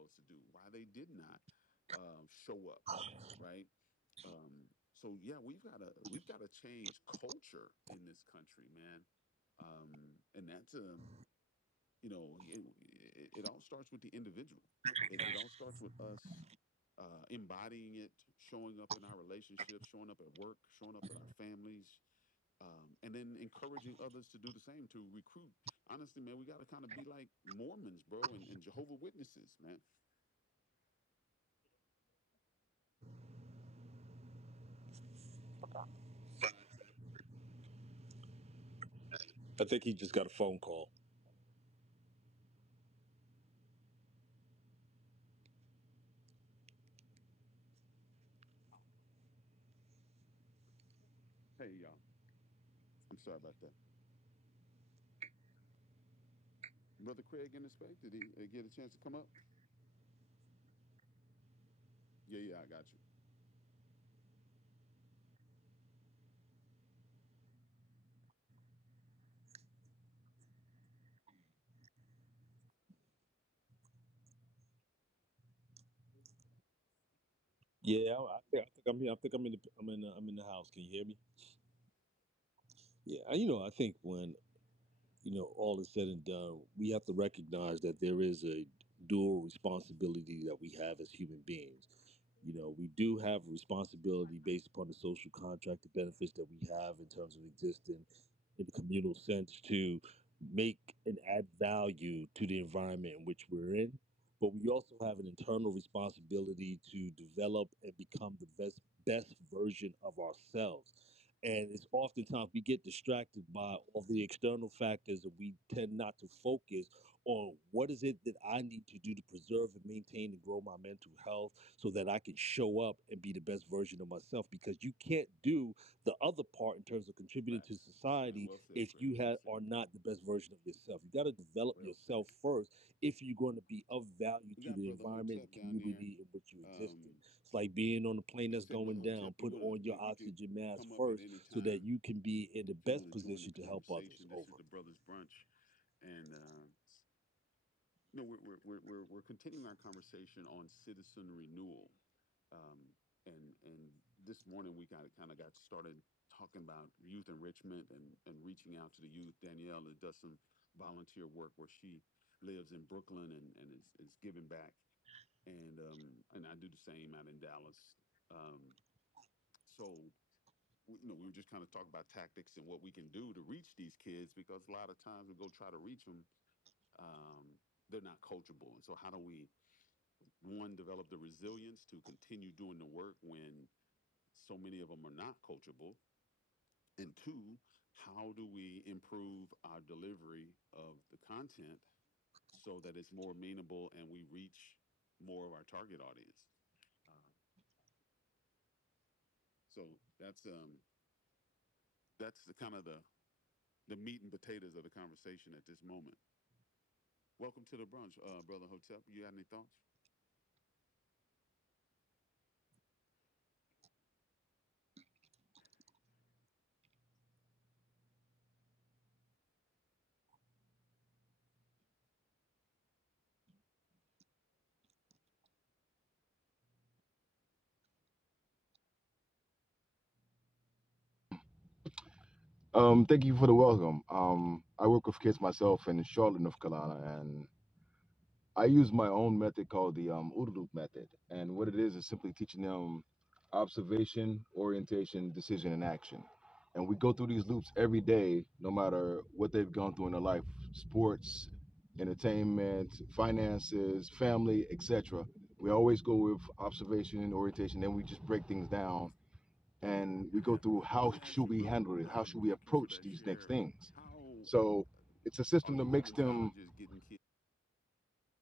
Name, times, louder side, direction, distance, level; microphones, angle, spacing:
voice 1, 0.0-2.8 3.4-3.7 4.2-4.7 4.9-9.0 9.6-11.1 12.0-14.7 15.1-16.4 17.0-18.1 18.4-22.0 22.6-29.8 48.7-48.8 51.6-52.0 53.1-53.7 57.0-59.3 62.3-63.0 76.1-76.3 92.4-92.5 127.5-127.8 128.2-129.5 131.8-132.2 134.6-136.1 136.6-137.2 138.5-140.3 140.7-141.9 142.8-147.0 148.1-152.0 152.5-153.0 153.3-156.0 156.3-160.4 160.7-162.0 162.3-164.7 165.5-167.9 168.3-168.8 169.7-170.1 170.9-176.3 176.9-177.6 177.9-179.9 180.2-183.7 184.3-186.0 187.0-191.9 192.5-194.8 195.2-196.5 196.8-197.3 199.7-200.8 202.2-203.1 203.9-206.2 207.4-209.7 215.6-215.7 260.3-260.6 261.0-263.5 263.9-264.5 265.6-267.2, left 2 dB, 40° left, 7.6 m, -54 dB
voice 2, 2.9-3.4 4.2-4.3 14.8-15.4 33.0-37.2 37.9-40.9 55.2-55.3 77.8-81.5 83.1-84.4 85.2-88.7 89.0-91.8 92.4-98.0 98.6-100.8 101.1-104.0 104.4-108.7 109.1-110.8 111.4-116.1 116.4-127.8 128.0-128.5 128.8-136.2 136.5-136.9 137.5-141.2 141.6-144.0 144.3-144.4 165.1-165.2 169.2-169.3, right 2 dB, 30° right, 1.6 m, -40 dB
voice 3, 232.7-237.5 238.6-243.0 243.5-251.5 252.0-259.1 259.8-263.9 264.4-264.8 265.3-266.5, equal, 5° right, 0.5 m, -33 dB
head